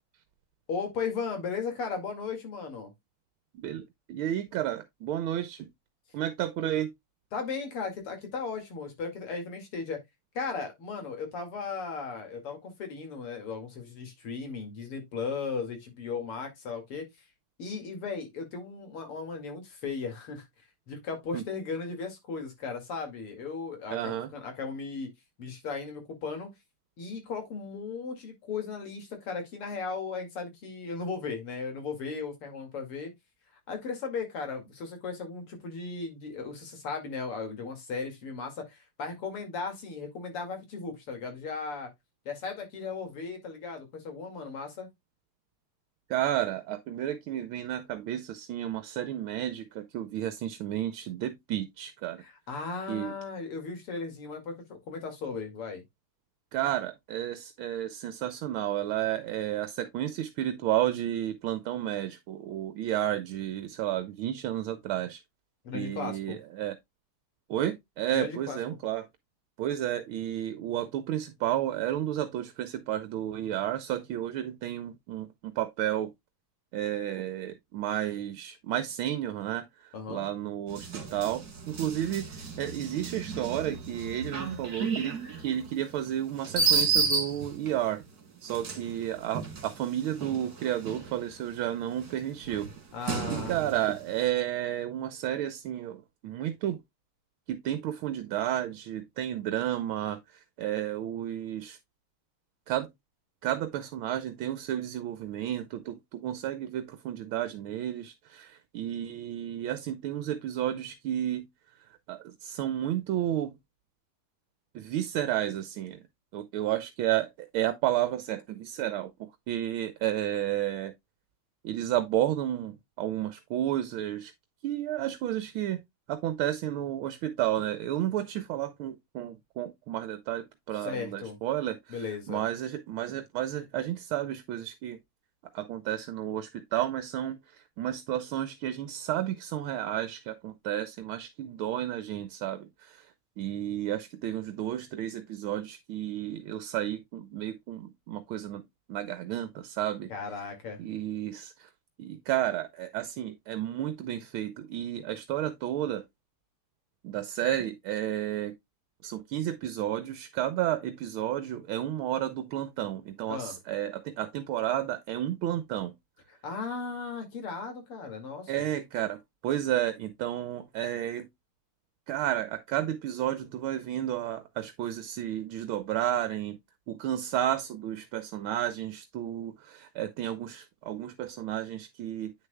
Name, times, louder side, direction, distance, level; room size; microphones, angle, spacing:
voice 1, 0.7-2.9 7.3-10.0 10.3-17.1 17.6-20.5 20.9-25.1 25.4-26.5 27.0-33.1 33.7-41.9 42.2-44.9 52.2-55.8 65.6-66.4 68.1-68.6 79.9-80.3 92.9-93.6 130.8-131.4 131.9-132.4 150.1-150.8 163.3-163.6 166.4-168.6, left 5 dB, 90° left, 3.2 m, -36 dB
voice 2, 3.5-5.7 6.1-6.9 21.3-21.4 23.9-24.3 46.1-52.2 52.9-53.1 56.5-65.2 65.7-66.8 67.5-69.1 69.6-76.1 76.7-88.0 88.4-92.7 93.3-96.8 97.5-101.8 102.7-102.9 103.4-111.5 112.1-113.5 114.7-116.0 116.3-120.9 121.6-124.3 124.6-125.8 126.1-135.0 135.5-148.6 148.9-150.1 150.8-151.7 152.0-156.0 157.0-158.5 159.0-165.9 168.5-171.3 172.1-176.6 176.9-182.3, right 12 dB, 80° right, 1.5 m, -32 dB
sound 1, 80.7-87.8 88.5-91.5 92.0-94.0, right 5 dB, 45° right, 2.4 m, -32 dB
9.0 x 6.5 x 2.2 m
omnidirectional pair, 2.4 m